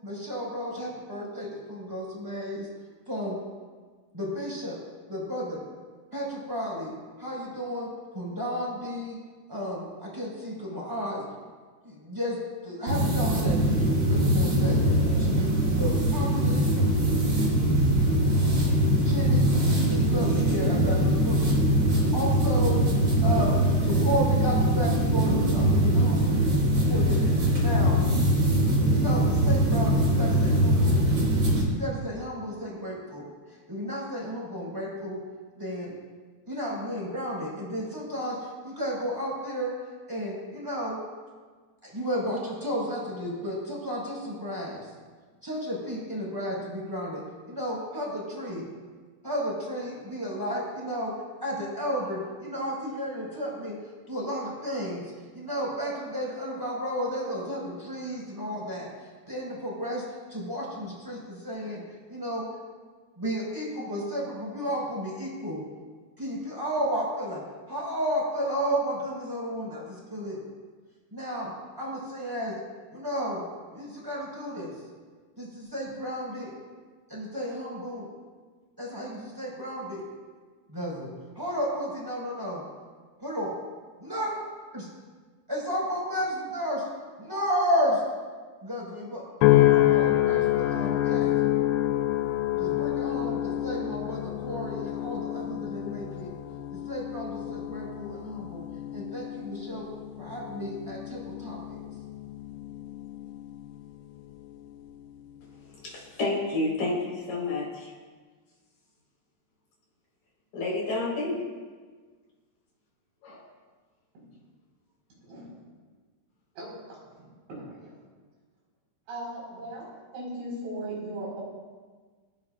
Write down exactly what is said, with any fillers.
Michelle Roach, happy birthday to Food Goes to Maze. From the Bishop, the brother, Patrick Riley, how you doing? From Don D, um, I can't see because my eyes. Yes, happy birthday. The property, Jenny, love here, I got the food. Also, uh, before we got the back and forth, something now, you know, stay proud, you gotta stay humble. You gotta stay humble, stay grateful. If you're not staying humble and grateful, then you're not being grounded. And then sometimes you gotta go out there and, you know, you might wash your toes after this, but sometimes touch some grass. Touch your feet in the grass to be grounded. You know, hug a tree. Hug a tree, be a light. You know, as an elder, you know, I see here to taught me do a lot of things. You know, back in the day, the Underground Railroad, they was hugging trees and all that. Then to progress to washing the streets and saying, you know, being equal but separate, but we all gonna be equal. Can you feel, oh, I feel it. Oh, I feel it. Oh, my goodness, I don't want that. Just feel it. Now, I'm going to say as, you know, you just got to do this. Just to stay grounded and to stay humble. That's how you stay grounded. Guzzle. Hold on, Quincy. No, no, no. Hold on. No! It's, it's all my medicine, nurse. Nurse! Guzzle, just bring it home to stay my brother Corey and all the others that didn't make it. To stay grounded, stay grateful and humble. And thank you, Michelle, for having me at Table Topics. Thank you, thank you so much. Lady Dombey? Uh, well, thank you for your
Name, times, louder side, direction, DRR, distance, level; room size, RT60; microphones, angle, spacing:
voice 1, 0.0-2.7 3.1-3.4 4.1-4.8 5.1-5.7 6.1-7.9 8.1-9.2 9.5-11.2 11.8-12.4 12.6-14.8 15.2-15.4 15.7-16.7 19.0-21.7 22.1-22.8 23.2-26.6 26.9-27.2 27.6-28.0 28.9-31.0 31.7-33.3 33.7-35.2 35.6-35.9 36.5-39.7 40.1-41.0 41.8-44.9 45.4-48.7 49.2-51.1 51.4-53.7 54.1-55.0 55.3-58.9 59.3-60.0 60.3-61.8 62.1-62.4 63.2-65.6 66.2-67.4 67.7-70.4 71.1-71.5 71.8-72.5 72.9-73.4 73.7-74.7 75.4-76.5 77.1-78.1 78.8-80.0 80.7-81.1 81.3-82.6 83.2-83.5 84.0-84.5 84.7-84.9 85.5-86.8 87.2-88.0 88.6-89.2 89.6-91.3 92.5-96.3 96.7-98.6 98.9-99.9 100.2-101.8, equal, 5° right, -5 dB, 4.9 m, -32 dB
sound 1, 12.9-31.6, right 1 dB, 30° right, 4.5 m, -22 dB
sound 2, 89.4-103.9 104.4-104.8, left 14 dB, 85° left, 2.9 m, -27 dB
voice 2, 105.8-107.9 110.5-111.4 113.2-113.4, left 2 dB, 55° left, -4 dB, 6.3 m, -30 dB
voice 3, 115.2-115.5 116.6-116.7 117.1-117.2 117.6-118.0 119.1-119.9 120.1-121.4, right 1 dB, 80° right, -5 dB, 7.2 m, -37 dB
29.0 x 10.5 x 2.6 m, 1.5 s
omnidirectional pair, 4.8 m